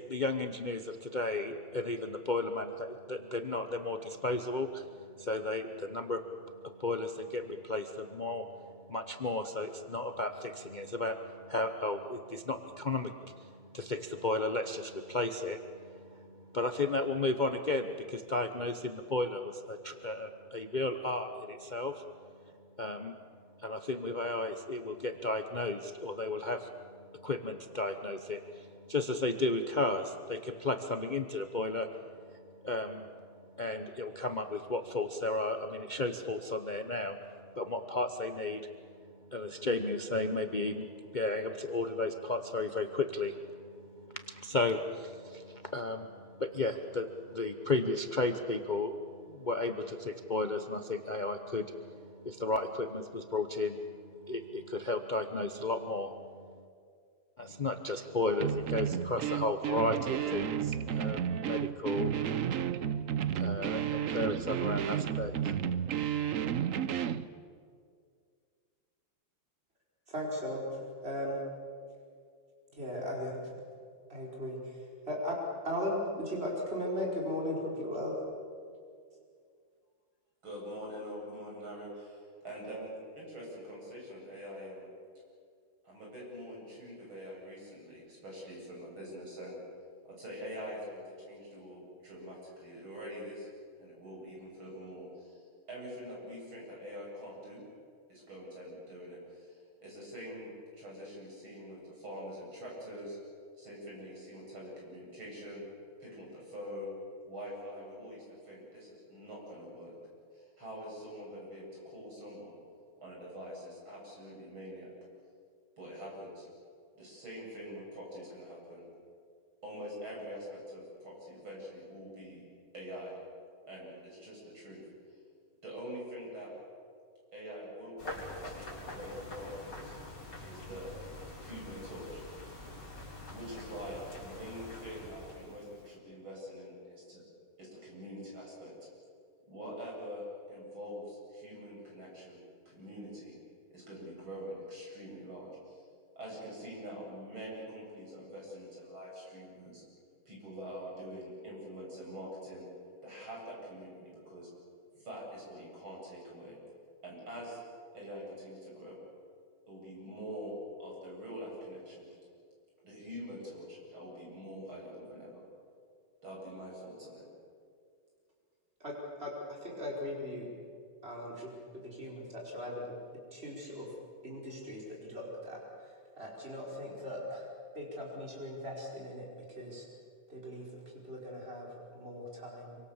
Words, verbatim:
The young engineers of today, and even the boiler manufacturers, they're not, they're more disposable. So they, the number of boilers that get replaced are more, much more. So it's not about fixing it. It's about how, oh, it's not economic to fix the boiler, let's just replace it. But I think that will move on again, because diagnosing the boiler was a, a, a real art in itself. Um, and I think with A I, it will get diagnosed, or they will have equipment to diagnose it. Just as they do with cars, they can plug something into the boiler um, and it will come up with what faults there are. I mean, it shows faults on there now, but what parts they need. And as Jamie was saying, maybe even being able to order those parts very, very quickly. So, um, but yeah, the, the previous tradespeople were able to fix boilers, and I think A I could, if the right equipment was brought in, it, it could help diagnose a lot more. That's not just boilers, it goes across a whole variety of things, um, medical, uh, and various other aspects. Thanks, Sean. Um, yeah, I, I agree. Uh, Alan, would you like to come in, mate? Good morning, hope you're well. Good morning, or good morning, Larry. And um, interesting conversation with A I. I'm a bit more in tune with A I recently, especially from my business, and I'd say A I is going to change the world dramatically. It already is, and it will even furthermore. Everything that we think that A I can't do, it's going to end up doing it. It's the same transition we've seen with the farmers and tractors, same thing that you see with telecommunication, picking up the phone, Wi-Fi. We all used to think this is not going to work. How is someone going to be able to call someone on a device that's absolutely maniac? But it happens. The same thing with property is going to happen. Almost every aspect of property eventually will be A I, and it's just the truth. The only thing that A I will be is the human touch, which is why the main thing I think most people should be investing in is, to, is the community aspect. Whatever involves human connection, community, is going to be growing extremely large. As you can see now, many companies are investing into live streamers, people that are doing influencer marketing, that have that community, because that is what you can't take away. And as A I continues to grow, there will be more of the real life connection, the human touch, that will be more valuable than ever. That would be my thoughts on it. I, I, I think I agree with you, Alan, with, with the human touch. I have the two sort of industries that you looked at. Uh, do you not think that big companies are investing in it because they believe that people are going to have more time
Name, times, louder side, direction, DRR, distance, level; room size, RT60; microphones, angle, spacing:
voice 1, 0.0-22.0 22.8-23.1 23.6-26.7 27.1-31.9 32.3-33.3 33.6-38.9 39.2-56.6 57.4-65.9, left 2 dB, 85° left, 6 dB, 0.4 m, -34 dB
sound 1, 58.4-67.3, right 9 dB, 80° right, 0.7 m, -32 dB
voice 2, 70.1-71.4 72.7-73.4 74.1-75.4 75.6-78.2 168.8-168.9 169.2-170.5 171.0-172.9 173.3-173.9 174.2-177.5 177.7-179.9 180.3-182.8, left 1 dB, 25° right, -2 dB, 5.3 m, -38 dB
voice 3, 80.4-84.9 85.8-89.6 90.1-93.5 93.8-97.6 98.1-103.2 103.6-105.6 106.0-106.9 107.2-109.9 110.3-112.6 113.0-114.9 115.8-116.5 117.0-118.8 119.6-122.4 122.7-123.2 123.7-124.8 125.6-126.5 127.3-130.0 130.4-130.9 131.4-132.6 133.3-137.2 137.6-138.7 139.5-143.3 143.7-145.8 146.2-149.8 150.3-152.7 153.0-154.5 154.9-156.6 157.0-157.6 157.9-159.0 159.7-160.5 160.8-162.1 162.8-165.4 166.2-167.2, equal, 65° right, -3 dB, 8.9 m, -45 dB
sound 2, 128.0-135.9, left 1 dB, 50° left, 6.3 m, -46 dB
27.0 x 25.0 x 7.2 m, 2.2 s
omnidirectional pair, 2.4 m